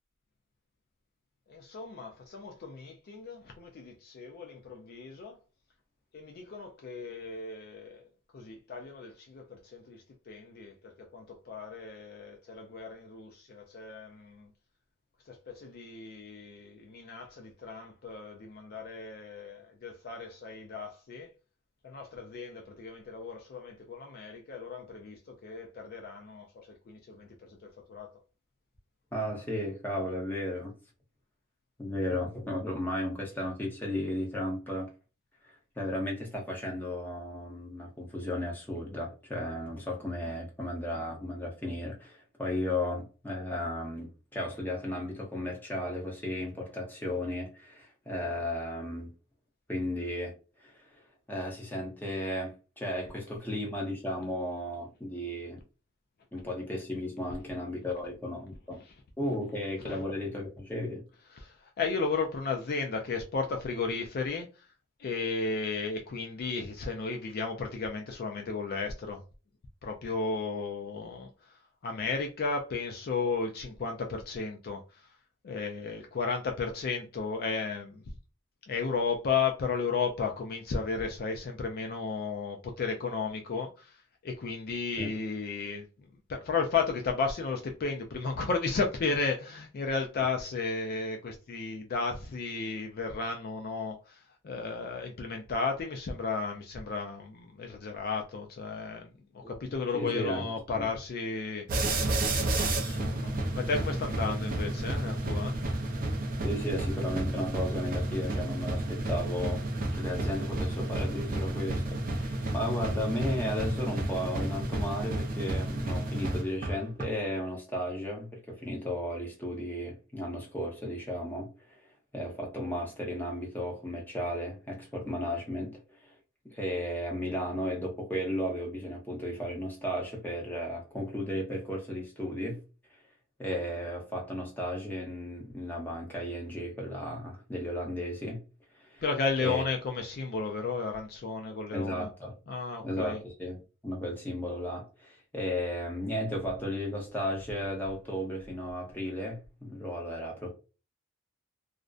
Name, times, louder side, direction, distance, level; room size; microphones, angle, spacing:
voice 1, 1.5-5.4 6.1-8.0 8.3-14.5 15.3-21.3 21.8-27.3 27.6-28.1 58.9-59.0 59.8-60.0 61.3-64.5 65.0-69.2 69.8-71.3 71.8-74.8 75.4-78.0 78.7-84.0 84.2-85.8 86.3-99.1 99.3-102.0 102.5-105.6 139.0-142.1 142.5-143.2, left 4 dB, 45° left, 0.3 m, -34 dB
voice 2, 29.1-30.7 31.8-34.9 35.8-49.2 49.7-50.3 50.6-50.8 51.3-55.6 56.3-58.8 59.2-61.0 85.0-85.1 99.4-100.9 106.4-109.6 109.9-121.8 122.1-126.1 126.4-132.6 133.4-138.4 138.8-139.0 139.4-139.6 141.7-142.4 142.8-150.5, left 1 dB, 10° left, 0.7 m, -34 dB
sound 1, 101.7-117.0, right 1 dB, 40° right, 0.4 m, -31 dB
2.5 x 2.1 x 2.4 m
head